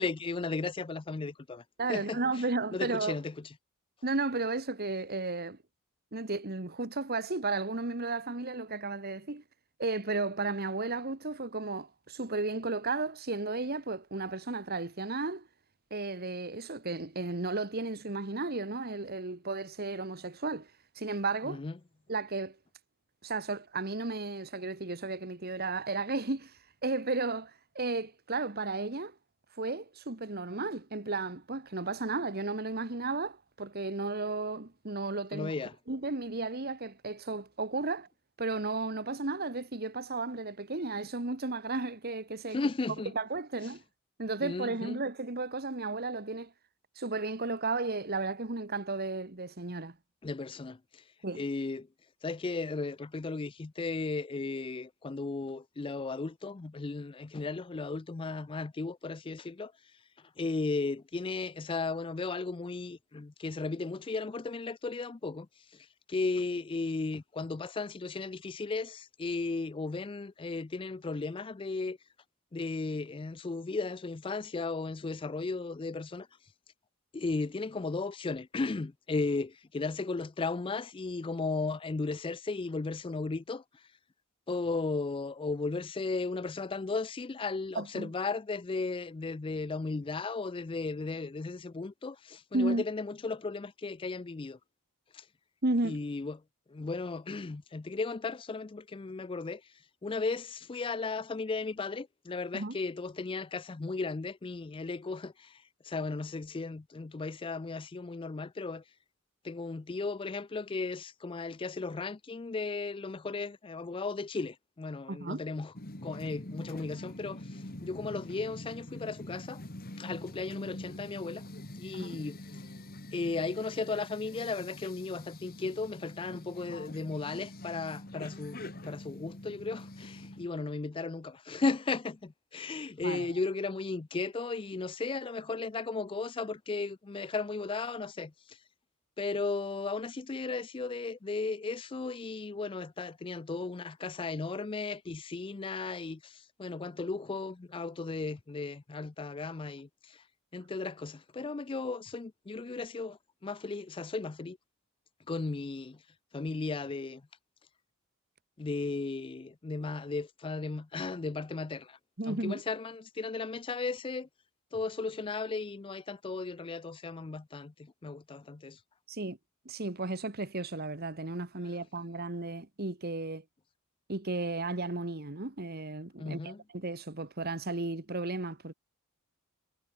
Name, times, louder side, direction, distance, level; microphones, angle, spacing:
voice 1, 0.0-1.6 1.9-2.2 2.7-3.3 21.5-21.7 35.3-35.7 42.5-43.1 44.4-45.0 50.2-51.0 51.4-51.9 52.2-59.7 60.4-65.5 66.1-72.0 72.5-76.3 77.1-83.6 84.5-94.6 95.1-95.2 95.8-96.4 96.7-99.6 100.0-108.8 109.4-115.7 116.0-119.6 120.0-121.4 121.8-122.4 123.1-138.6 139.2-150.2 150.5-154.6 155.3-156.0 156.3-157.2 158.6-162.0 162.3-164.3 164.7-168.8 176.2-176.6, left 3 dB, 25° left, 0.4 m, -35 dB
voice 2, 1.8-3.2 4.0-5.6 6.1-9.4 9.8-15.5 15.9-20.7 21.0-21.6 22.1-22.6 23.2-29.2 29.6-35.5 35.9-38.1 38.4-42.6 43.2-43.8 44.2-46.5 47.0-50.0 51.2-51.4 87.8-88.1 92.5-92.8 95.6-96.0 102.5-102.8 115.1-115.4 121.9-122.2 133.0-133.3 162.2-162.6 169.1-169.4 169.7-173.4 174.1-178.7, right 3 dB, 45° right, 1.8 m, -34 dB
sound 1, 115.7-130.5, left 1 dB, 45° left, 2.7 m, -45 dB
head